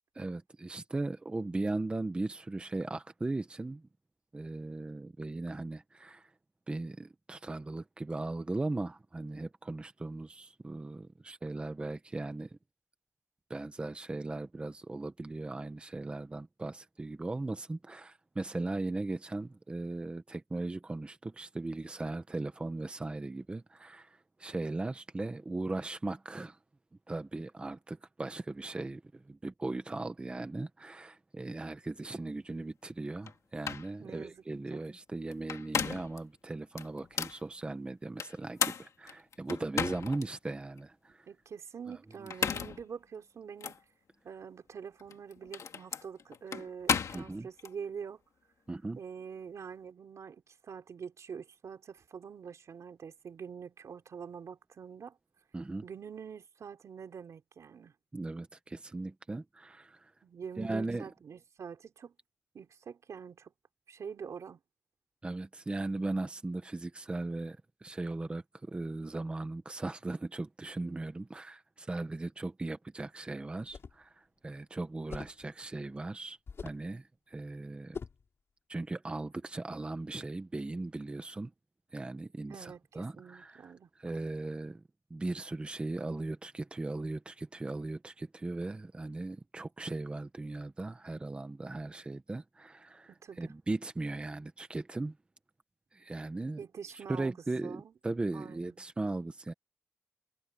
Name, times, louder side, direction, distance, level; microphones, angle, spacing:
voice 1, 0.2-3.9 4.3-6.3 6.7-12.6 13.5-26.6 27.1-41.3 41.9-42.0 42.2-42.3 47.1-47.5 48.7-49.0 55.5-55.9 58.1-60.1 60.6-61.1 65.2-76.4 76.6-78.0 78.7-81.5 81.9-84.8 85.1-95.2 95.9-96.6 96.9-99.5, right 2 dB, 20° right, 0.9 m, -38 dB
Open & Close Lock, 33.3-33.4 33.6-33.9 35.3-36.2 36.8-37.4 38.2-40.3 40.8-40.9 42.1-42.8 43.6-43.8 45.0-47.7, left 7 dB, 85° left, 1.7 m, -34 dB
voice 2, 34.0-34.4 34.7-34.8 41.3-43.8 44.2-48.2 49.0-55.2 55.8-57.9 60.2-62.1 62.5-63.5 63.9-64.6 82.5-83.9 93.1-93.5 96.6-97.3 97.6-97.9 98.3-98.7, right 6 dB, 75° right, 4.1 m, -45 dB
sound 1, 73.6-74.0 75.1-75.4 76.5-76.9 77.9-78.3, left 5 dB, 55° left, 5.6 m, -43 dB
wide cardioid pair, 155°, 5 cm